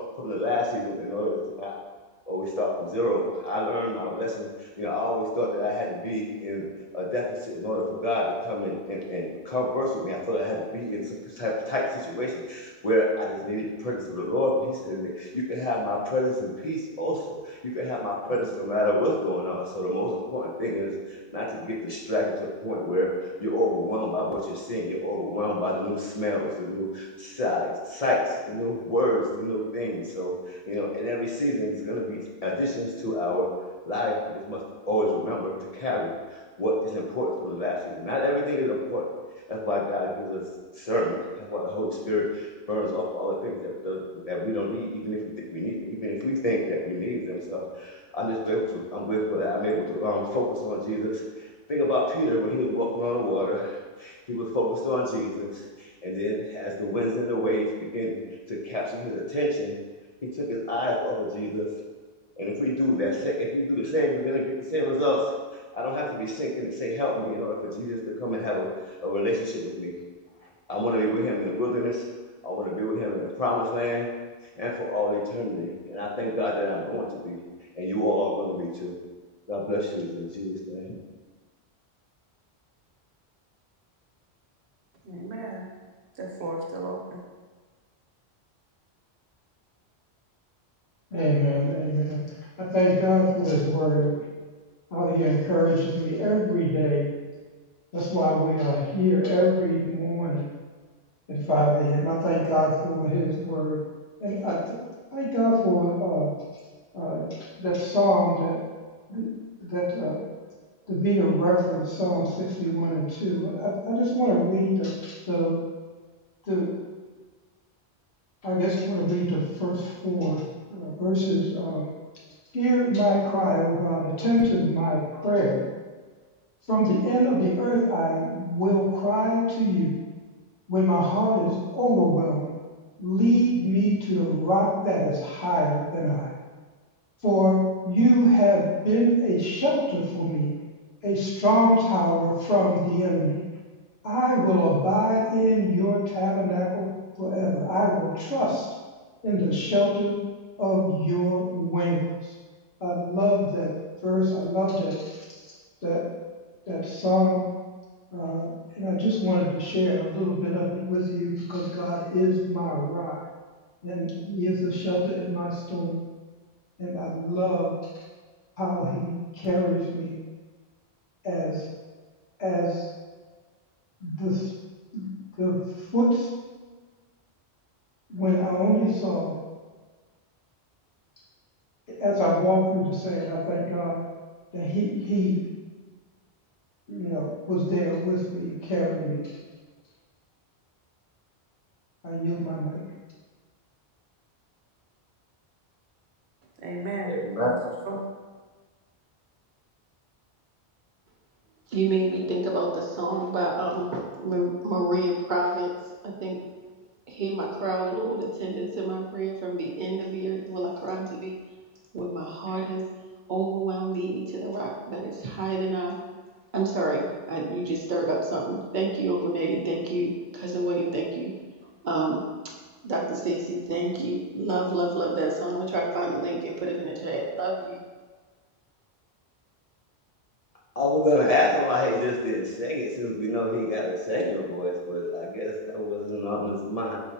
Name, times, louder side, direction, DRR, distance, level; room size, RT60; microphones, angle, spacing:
voice 1, 0.2-1.8 2.3-6.7 6.9-23.1 23.4-33.5 33.9-34.6 34.9-39.1 39.5-40.4 40.7-58.2 58.5-59.7 60.3-61.7 62.4-65.2 65.7-69.9 70.7-72.1 72.4-74.1 74.6-77.4 77.8-78.9 79.5-81.0 197.0-197.6 230.8-237.0, left 1 dB, 40° left, -3 dB, 0.6 m, -28 dB
voice 2, 85.0-85.7 86.2-87.2 196.6-197.2 197.5-197.6 197.9-198.0, right 2 dB, 75° right, 0 dB, 1.0 m, -33 dB
voice 3, 91.1-92.2 92.6-94.2 94.9-97.1 97.9-100.5 101.3-103.8 104.2-104.8 105.1-106.3 106.9-108.6 109.1-109.3 109.6-110.2 110.9-115.6 116.5-116.7 118.4-120.4 120.7-121.9 122.5-125.6 126.7-129.9 130.7-132.5 133.0-136.3 137.2-140.5 141.0-143.4 144.0-146.9 147.2-148.7 149.2-150.2 150.6-152.3 152.8-153.8 154.0-155.2 155.8-156.0 156.7-157.5 158.1-163.2 163.8-166.0 166.8-167.8 168.6-170.1 171.2-171.7 172.4-172.9 174.0-174.5 174.9-175.1 175.4-176.3 178.1-179.4 182.0-184.0 184.5-185.4 186.9-189.2 192.0-192.8, equal, 70° left, -5 dB, 1.4 m, -24 dB
voice 4, 201.7-205.7 206.0-206.4 207.1-211.4 211.9-212.9 213.3-216.0 216.5-221.3 221.8-222.2 222.8-227.8, right 2 dB, 55° right, -2 dB, 0.7 m, -28 dB
4.5 x 4.2 x 2.8 m, 1.4 s
omnidirectional pair, 1.1 m